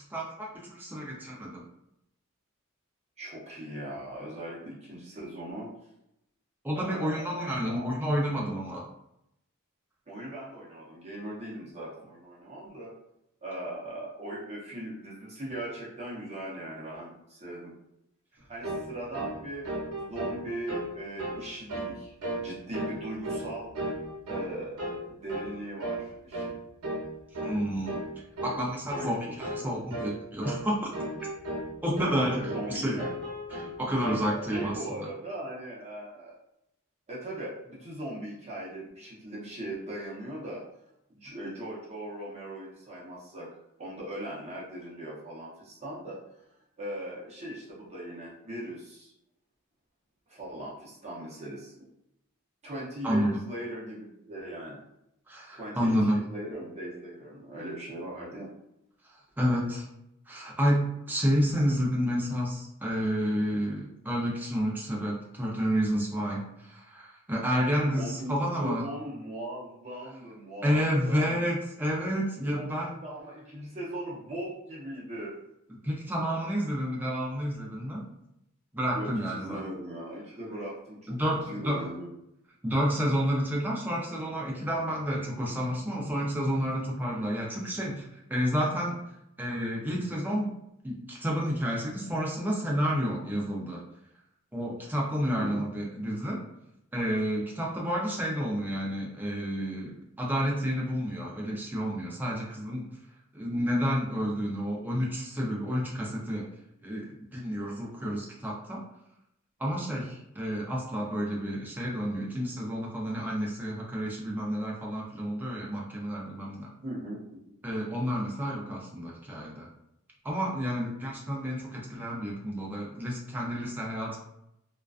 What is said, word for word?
Startmak bir türlü sıra getirmedim. Çok iyi ya. Özellikle ikinci sezonu. O da bir oyundan uyarlama. Oyunu oynamadım ama. Oyunu ben de oynamadım. Gamer değilim zaten. Oyun oynamam da. Ee, oy, e, film dizisi gerçekten güzel yani. Ben sevdim. Hani sıradan bir zombi e, işi değil. Ciddi bir duygusal e, derinliği var işin. Hmm. Bak ben mesela Öyle zombi hikayesi olduğunu bile bilmiyordum. O kadar bir zombi şey. hikaye. O kadar uzaktayım Şey bu aslında. arada hani e, e tabii bütün zombi hikayeleri bir şekilde bir şeye dayanıyor da C- e, George O. Romero'yu saymazsak onda ölenler diriliyor falan fistan da e, şey işte bu da yine virüs falan fistan meselesi. Twenty years Anladım. later gibi bir şey yani. Twenty Anladım. later mı days later mı öyle bir şey vardı ya. Evet. Ay şeyi sen izledin mi esas? Ee, Ölmek için on üç sebep. on üç Reasons Why. Ee, Ergen dizisi O falan ama. sezon muazzamdı muazzam. Evet, evet. Ya Çok ben iyiydi ama ikinci sezonu bok gibiydi. peki tamamını izledin mi? Devamını izledin mi? Bıraktın Yok hiç galiba. izlemedim ya. İkide bıraktım. Çok Dört, kötüydü dört, yani. dört sezonda bitirdiler. Sonraki sezonlar ikiden ben de çok hoşlanmıştım ama sonraki sezonlarda toparladılar. Ya çünkü şey e, zaten e, ilk sezon kitabın hikayesiydi. Sonrasında senaryo yazıldı. O kitaptan Hmm. uyarlama bir dizi. Ee, kitapta bu arada şey de olmuyor yani e, adalet yerini bulmuyor. Öyle bir şey olmuyor. Sadece kızın e, neden öldüğünü, o on üç sebebi, on üç kaseti e, dinliyoruz, okuyoruz kitapta. Ama şey e, asla böyle bir şeye dönmüyor. İkinci sezonda falan hani annesi hak arayışı bilmem neler falan filan oluyor ya mahkemeler bilmem ne. Hı hı. E, onlar mesela yok aslında hikayede. Ama yani gerçekten beni çok etkileyen bir yapımdı o da. Lis- kendi lise hayatı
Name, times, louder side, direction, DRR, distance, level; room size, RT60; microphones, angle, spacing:
voice 1, 0.0-1.6 6.6-8.8 27.4-30.9 31.8-32.4 32.7-33.0 33.5-34.7 53.0-53.4 55.3-56.2 59.4-59.9 60.3-68.9 70.6-72.9 75.7-78.1 78.7-79.6 81.1-81.8 82.6-89.0 89.4-90.5 90.8-93.8 94.5-96.4 96.9-102.9 103.3-106.5 106.8-108.8 109.6-116.7 117.6-119.7 120.2-124.2, equal, 10° right, -3 dB, 0.4 m, -30 dB
voice 2, 3.2-5.7 6.7-7.9 10.1-12.9 13.4-17.7 18.5-19.7 20.0-23.7 24.3-26.5 28.9-29.4 32.3-33.1 34.5-36.3 37.1-40.6 41.1-43.5 43.8-46.2 46.8-49.1 50.3-51.7 52.6-54.8 55.5-58.5 68.0-68.3 68.6-71.5 72.5-75.3 78.9-81.2 81.5-82.1 95.3-95.7 116.8-117.5, right 1 dB, 30° right, -6 dB, 0.7 m, -39 dB
sound 1, 18.6-18.9 19.1-19.4 19.6-20.9 21.2-21.4 21.7-21.9 22.2-22.5 22.7-23.5 23.7-24.5 24.8-25.0 25.3-25.5 25.8-26.0 26.3-26.5 26.8-27.1 27.3-27.6 27.9-28.1 28.4-28.6 28.9-29.1 29.4-29.7 29.9-30.1 30.4-30.6 30.9-31.7 32.0-32.7 33.0-33.7 34.0-34.7, right 1 dB, 85° right, 0.7 m, -35 dB
2.3 x 2.2 x 2.3 m, 0.80 s
head